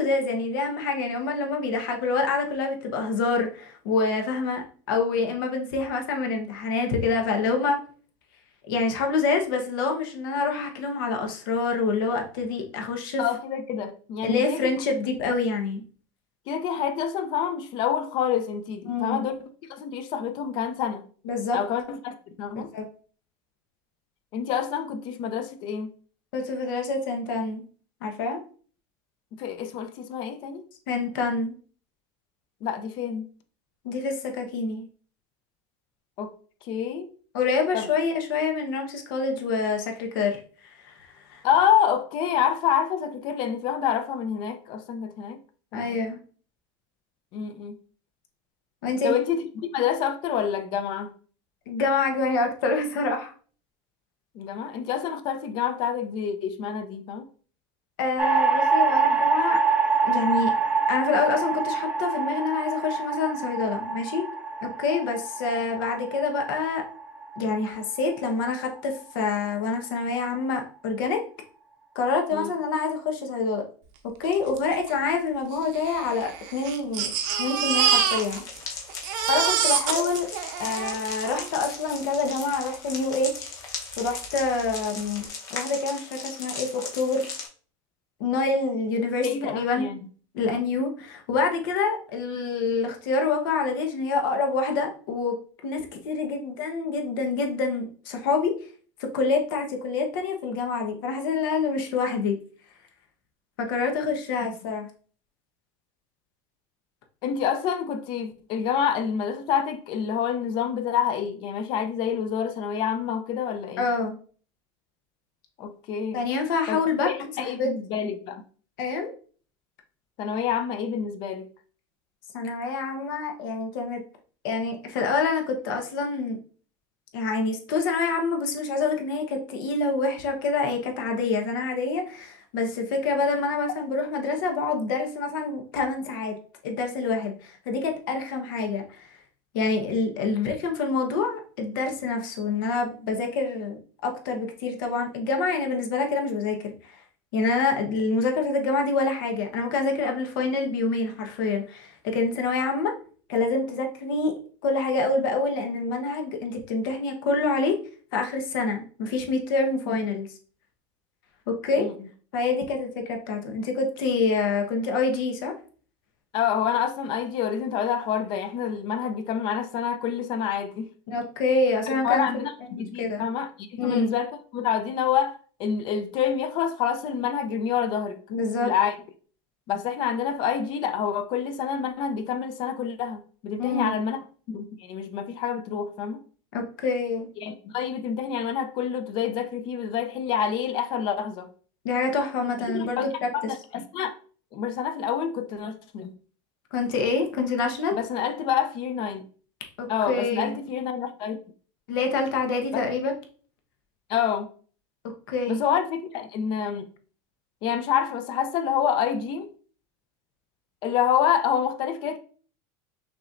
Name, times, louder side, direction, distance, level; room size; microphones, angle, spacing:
voice 1, 0.0-7.8 8.7-13.2 14.2-15.8 18.9-19.2 21.2-21.6 22.5-22.8 26.3-27.6 28.0-28.4 30.9-31.6 33.8-34.8 37.3-41.4 45.7-46.2 48.8-49.2 51.7-53.3 58.0-59.6 60.0-60.5 60.9-64.2 64.6-66.8 67.4-71.2 71.9-73.6 74.2-77.1 77.4-78.4 79.3-80.3 80.6-83.5 84.0-87.3 88.2-89.9 90.3-95.3 95.6-98.5 99.0-102.4 103.6-104.9 113.8-114.1 116.1-117.1 117.4-117.7 118.8-119.1 122.3-124.0 124.4-126.4 127.1-136.4 136.6-139.1 139.5-147.0 147.3-152.9 153.3-154.3 154.6-157.8 158.1-160.3 161.5-161.9 162.3-165.5 171.1-172.4 172.7-173.3 173.8-174.2 178.3-178.7 183.6-184.0 186.5-187.3 191.8-193.3 196.7-198.0 199.8-200.5 201.9-203.1 205.3-205.6, left 4 dB, 85° left, 1.2 m, -26 dB
voice 2, 13.2-14.6 16.5-19.3 19.7-21.0 21.5-22.7 24.3-25.9 29.4-30.6 32.6-33.2 36.2-36.3 36.6-37.1 37.7-37.9 41.4-45.4 45.7-46.0 47.3-47.8 49.0-51.1 54.3-57.2 72.3-72.5 89.2-90.0 104.4-104.5 107.2-113.9 115.6-116.2 116.7-116.8 117.0-118.4 120.2-121.5 159.9-160.2 161.8-161.9 166.3-170.9 172.0-178.2 178.6-179.0 179.7-184.2 184.5-186.2 187.4-191.5 192.7-193.1 193.3-194.1 194.5-196.1 197.9-199.2 199.9-201.4 202.7-202.8 204.1-204.5 205.5-206.9 207.6-209.5 210.8-212.2, left 8 dB, 45° left, 0.6 m, -27 dB
sound 1, 58.2-68.5, right 4 dB, 10° right, 0.5 m, -25 dB
Crying sobbing, 74.6-74.7 74.9-75.0 75.7-78.6 78.9-81.5 82.3-82.4 82.7-82.8, right 8 dB, 70° right, 0.8 m, -26 dB
sound 2, 77.8-87.5, left 4 dB, 30° left, 0.9 m, -38 dB
5.9 x 3.1 x 2.6 m
cardioid pair, 160°, 11 cm